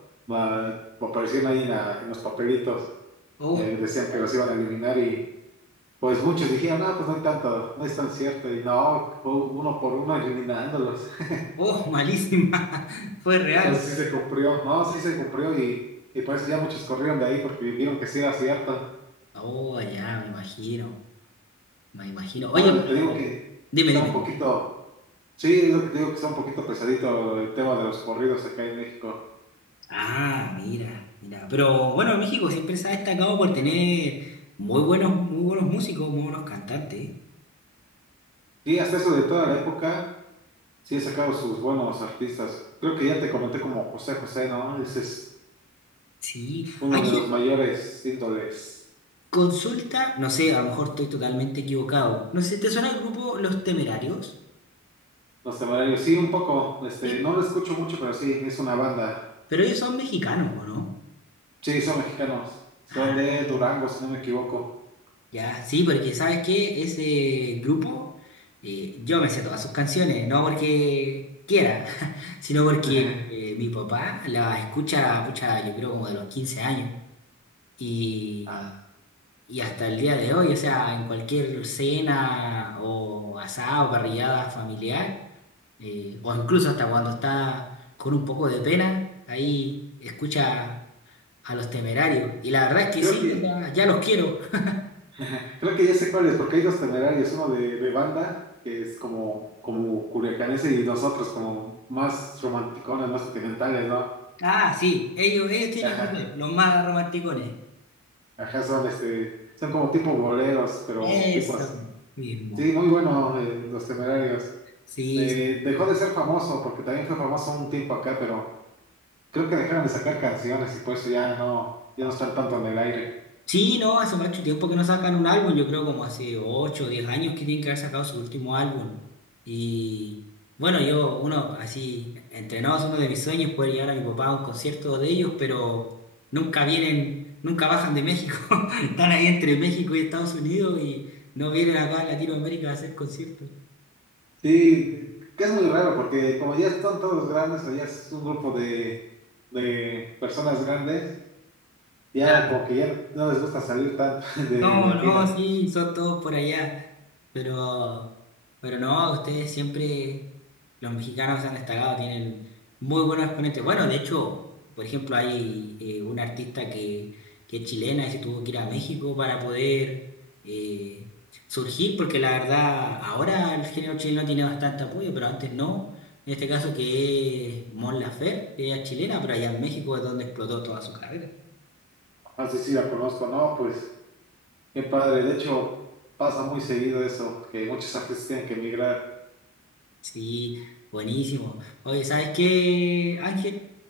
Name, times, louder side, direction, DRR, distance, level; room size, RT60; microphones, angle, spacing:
voice 1, 0.3-2.8 3.5-5.2 6.0-11.4 13.6-15.8 16.1-18.8 22.5-23.4 23.9-24.7 25.4-29.2 38.7-40.0 40.9-42.6 42.8-45.2 46.8-48.8 55.4-59.2 61.6-62.6 62.9-64.7 72.9-73.1 78.5-78.6 93.0-93.4 95.2-98.4 98.6-104.1 105.8-106.2 108.4-109.3 109.6-111.6 112.6-114.5 115.1-118.5 119.3-121.7 122.0-123.1 144.4-145.1 145.4-149.0 149.5-151.0 152.1-155.3 182.4-183.8 184.7-185.7 186.2-189.0, right 1 dB, 25° right, -3 dB, 2.0 m, -25 dB
voice 2, 11.6-13.8 19.3-20.9 21.9-23.2 23.7-24.1 29.9-37.1 46.2-47.2 49.3-54.3 57.0-57.2 59.5-60.9 62.9-63.6 65.3-68.1 68.6-71.2 71.5-76.9 77.8-78.7 79.5-85.1 85.8-87.6 88.0-90.8 91.4-94.8 104.4-107.5 111.0-111.8 112.2-112.6 115.0-115.8 123.5-128.9 129.5-130.2 130.6-135.9 136.3-137.1 137.4-141.0 141.4-143.5 152.2-152.4 154.6-156.9 157.3-158.1 158.6-160.2 160.8-162.4 162.8-164.4 164.8-167.1 167.5-170.0 170.4-171.0 171.5-175.8 176.3-181.3 190.1-193.5, left 2 dB, 60° left, 1 dB, 2.0 m, -25 dB
11.5 x 9.1 x 7.7 m, 0.87 s
head